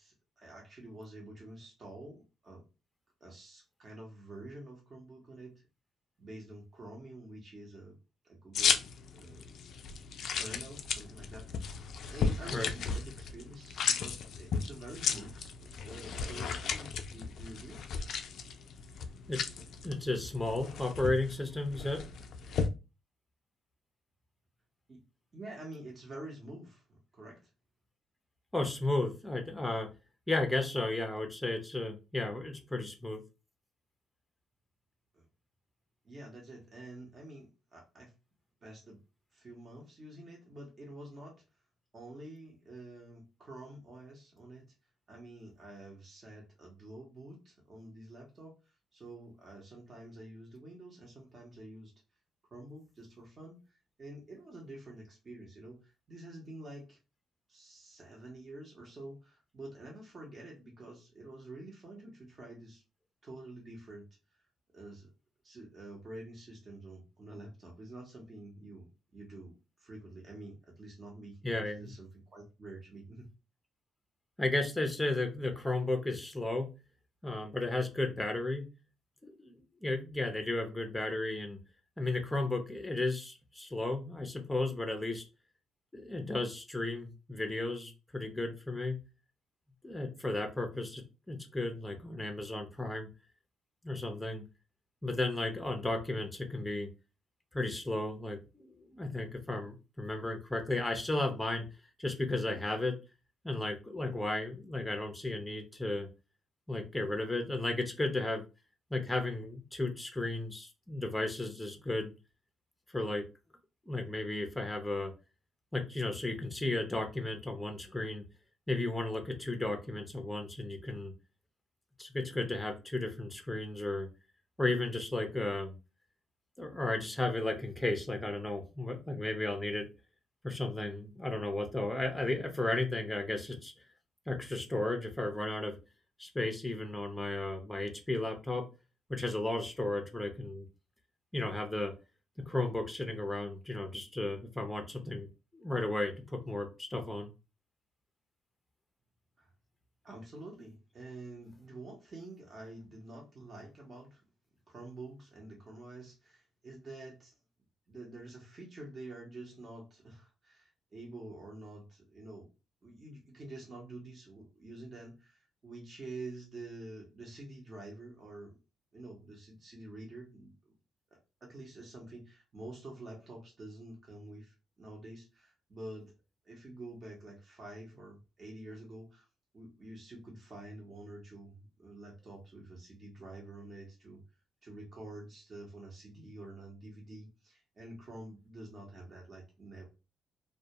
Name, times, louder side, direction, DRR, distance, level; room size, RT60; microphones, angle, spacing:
voice 1, 0.0-2.7 3.2-5.6 6.2-8.0 8.2-8.8 9.1-9.5 10.3-17.8 24.9-25.0 25.3-27.5 35.1-35.3 36.0-38.1 38.6-39.0 39.3-41.4 41.9-44.7 45.1-48.5 48.9-51.9 52.5-57.0 57.5-62.8 63.2-64.1 64.7-65.1 65.4-69.5 69.8-73.3 149.4-149.5 150.0-154.2 154.7-157.4 157.9-162.5 162.8-168.5 168.9-170.7 171.1-176.1 176.4-179.3 179.5-184.2 184.6-189.9, right 2 dB, 40° right, -1 dB, 0.8 m, -48 dB
sound 1, 8.6-22.7, left 6 dB, 70° left, 0.3 m, -35 dB
voice 2, 19.8-22.0 28.5-29.9 30.3-33.2 71.4-71.9 74.4-76.7 77.2-78.7 79.2-81.6 82.0-85.2 85.9-89.0 89.8-93.1 93.8-94.4 95.0-96.9 97.5-101.7 102.0-103.0 103.4-106.1 106.7-108.4 108.9-112.1 112.9-113.3 113.9-115.1 115.7-118.2 118.7-121.1 122.0-124.1 124.6-125.7 126.6-129.9 130.4-133.7 134.3-135.8 136.2-138.7 139.1-140.7 141.3-141.9 142.5-145.3 145.5-147.3, left 2 dB, 10° left, 4 dB, 0.5 m, -34 dB
2.2 x 2.1 x 2.8 m, 0.29 s
cardioid pair, 90°, 0 cm